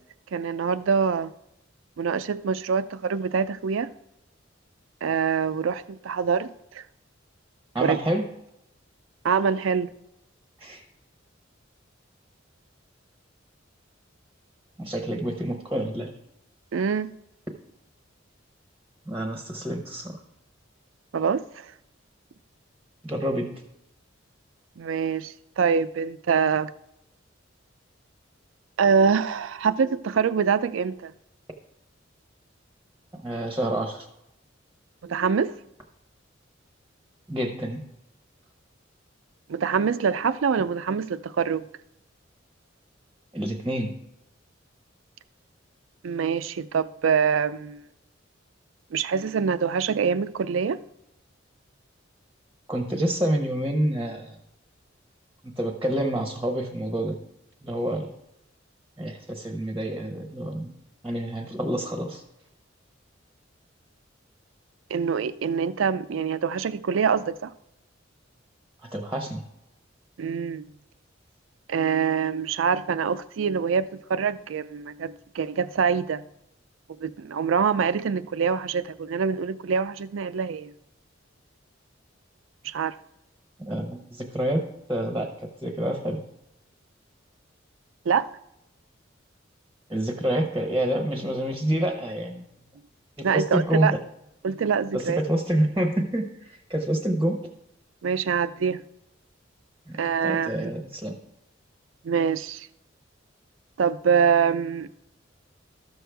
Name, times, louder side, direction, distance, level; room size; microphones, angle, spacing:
voice 1, 0.3-1.3 2.0-3.9 5.0-6.5 6.7-6.8 7.8-8.0 9.2-9.9 16.7-17.1 21.1-21.7 24.8-26.7 28.8-31.1 35.0-35.5 39.5-41.7 46.0-47.8 48.9-50.8 64.9-67.5 70.2-70.7 71.7-76.2 77.0-80.7 82.6-82.9 88.1-88.3 93.2-93.9 94.4-95.2 98.0-98.8 100.0-100.7 102.0-102.7 103.8-104.9, right 6 dB, 80° right, 0.4 m, -25 dB
voice 2, 7.7-8.2 10.6-10.8 14.8-16.1 19.1-20.2 23.0-23.5 33.1-34.1 37.3-37.8 43.3-43.9 52.7-54.4 55.4-57.2 57.6-58.1 59.0-60.7 61.0-62.2 68.8-69.4 83.6-86.2 89.9-92.5 93.2-94.0 94.9-97.4 99.9-101.2, right 1 dB, 10° right, 0.8 m, -28 dB
13.5 x 6.3 x 3.4 m
head